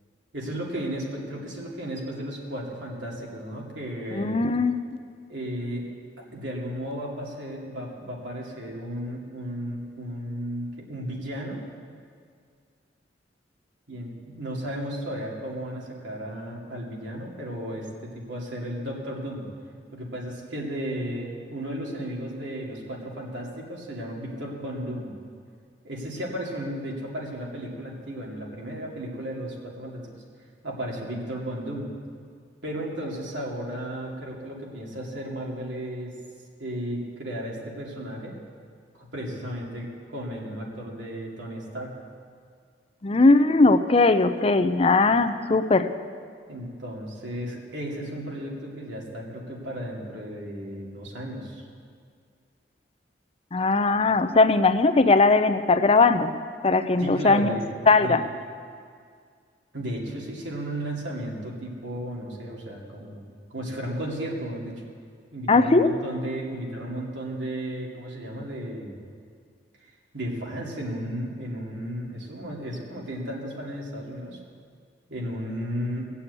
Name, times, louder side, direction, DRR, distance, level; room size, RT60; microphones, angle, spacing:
voice 1, 0.3-4.4 5.3-5.9 6.3-11.6 13.9-19.4 19.9-25.2 25.8-30.2 30.6-31.9 32.6-36.1 36.6-38.4 39.0-41.9 46.5-51.6 57.0-57.6 58.0-58.2 59.7-63.2 63.5-64.8 65.3-69.0 69.8-74.4 75.1-76.1, equal, 85° right, -2 dB, 2.7 m, -34 dB
voice 2, 4.1-4.8 43.0-45.9 53.5-56.3 56.6-57.6 57.9-58.2 65.5-65.9, left 3 dB, 35° left, 10 dB, 0.6 m, -19 dB
18.0 x 7.0 x 8.3 m, 2.1 s
head